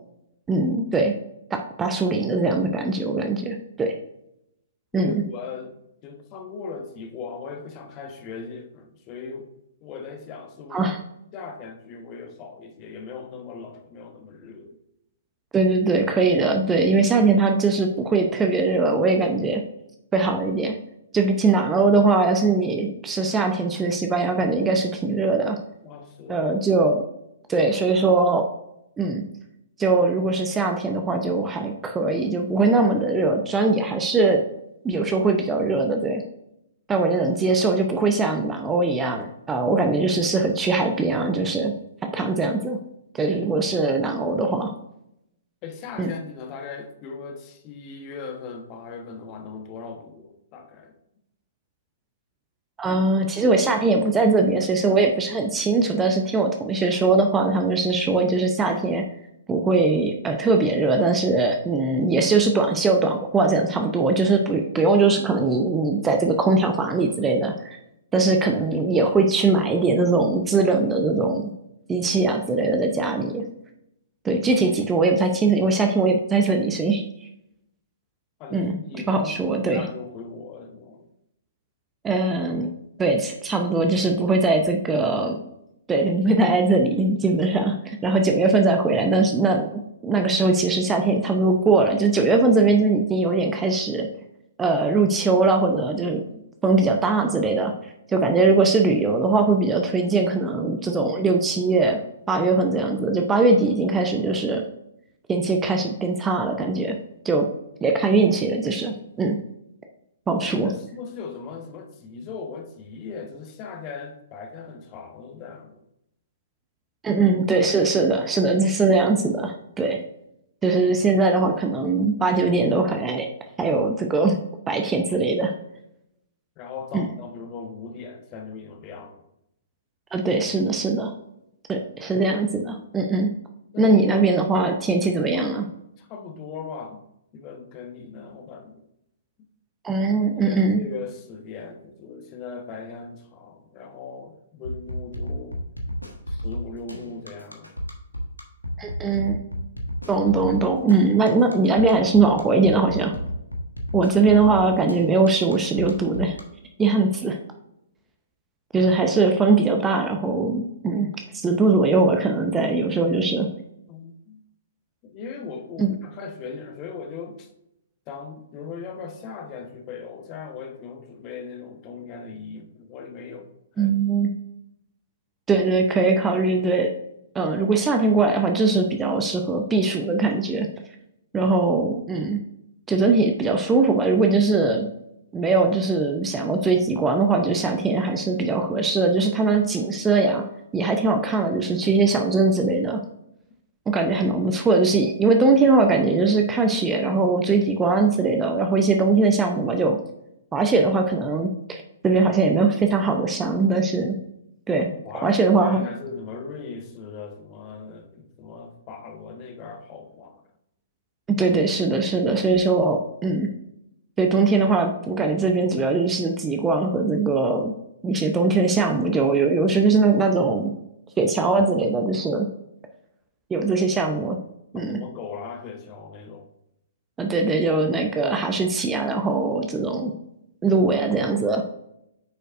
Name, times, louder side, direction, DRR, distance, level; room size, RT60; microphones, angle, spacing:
voice 1, 0.5-1.2 1.5-4.0 4.9-5.2 10.7-11.0 15.5-19.6 20.1-20.8 21.1-25.6 26.3-27.0 27.5-28.5 29.0-29.2 29.8-34.4 34.8-36.2 36.9-41.7 42.0-42.8 43.1-44.7 46.0-46.1 52.8-59.1 59.5-67.8 68.1-71.5 71.9-73.4 74.2-77.0 78.5-79.8 82.0-82.7 83.0-85.4 85.9-94.1 94.6-96.2 96.6-97.7 98.1-102.0 102.3-104.7 105.3-107.0 107.2-107.5 107.8-109.4 110.3-110.7 117.0-120.0 120.6-123.3 123.6-124.4 124.7-125.5 126.9-127.1 130.1-131.1 131.7-133.3 133.8-135.7 139.8-140.8 148.8-149.4 150.1-153.2 153.9-156.4 156.8-157.4 158.7-163.5 165.8-165.9 173.8-174.3 175.5-176.9 177.3-180.7 181.3-182.4 182.9-184.9 185.3-190.4 190.7-193.0 193.9-200.0 200.5-204.2 204.7-204.9 205.2-205.9 211.3-213.5 214.2-217.7 218.0-220.7 221.2-222.5 223.5-224.4 224.7-225.0 227.2-230.1 230.6-231.6, right 3 dB, 15° right, 4 dB, 0.7 m, -21 dB
voice 2, 4.9-5.8 6.0-9.5 9.8-10.9 11.3-14.8 25.8-26.5 45.6-50.9 78.4-81.1 110.4-115.8 126.6-129.2 133.7-134.3 136.0-137.0 137.3-138.8 140.4-145.6 146.3-147.8 163.9-164.4 165.0-167.5 168.1-173.9 204.8-210.4 224.7-226.5, left 5 dB, 30° left, 5 dB, 1.1 m, -38 dB
sound 1, 144.6-156.4, equal, 90° left, 1.2 m, -31 dB
8.8 x 6.6 x 2.6 m, 0.80 s
figure-of-eight pair, 120°, 0 cm